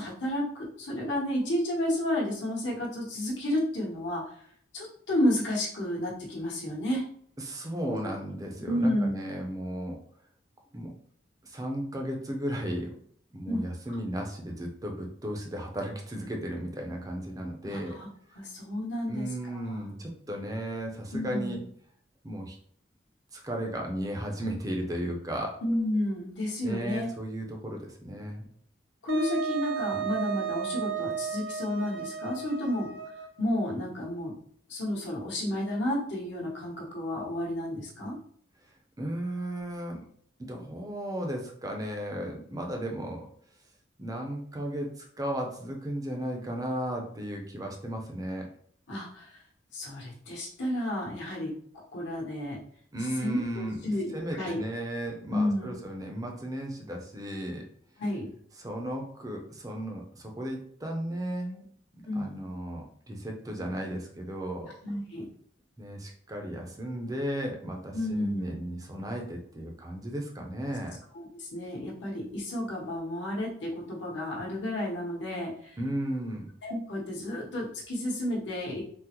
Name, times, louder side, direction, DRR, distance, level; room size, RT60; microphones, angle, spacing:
voice 1, 0.0-4.2 4.7-7.0 7.8-7.9 8.6-9.1 13.5-13.6 17.7-18.1 18.4-19.6 21.1-21.6 25.6-27.1 29.0-32.9 33.4-34.3 34.7-38.1 48.9-49.3 49.7-51.5 51.9-52.6 53.2-54.6 55.3-55.7 58.0-58.3 62.0-62.4 64.8-65.2 67.9-68.5 71.4-75.8 76.6-78.8, left 1 dB, 65° left, -4 dB, 1.0 m, -31 dB
voice 2, 7.4-10.0 10.7-10.9 11.4-12.9 13.3-18.0 19.1-21.6 22.2-22.6 23.3-25.6 26.6-28.5 38.6-40.0 40.4-43.3 44.0-48.5 52.9-57.7 58.6-61.7 62.2-64.7 65.8-71.0 75.8-76.5, right 1 dB, 20° right, 2 dB, 0.5 m, -35 dB
Wind instrument woodwind instrument, 29.1-33.4, right 7 dB, 80° right, 0.5 m, -34 dB
3.6 x 2.0 x 2.9 m, 0.63 s
head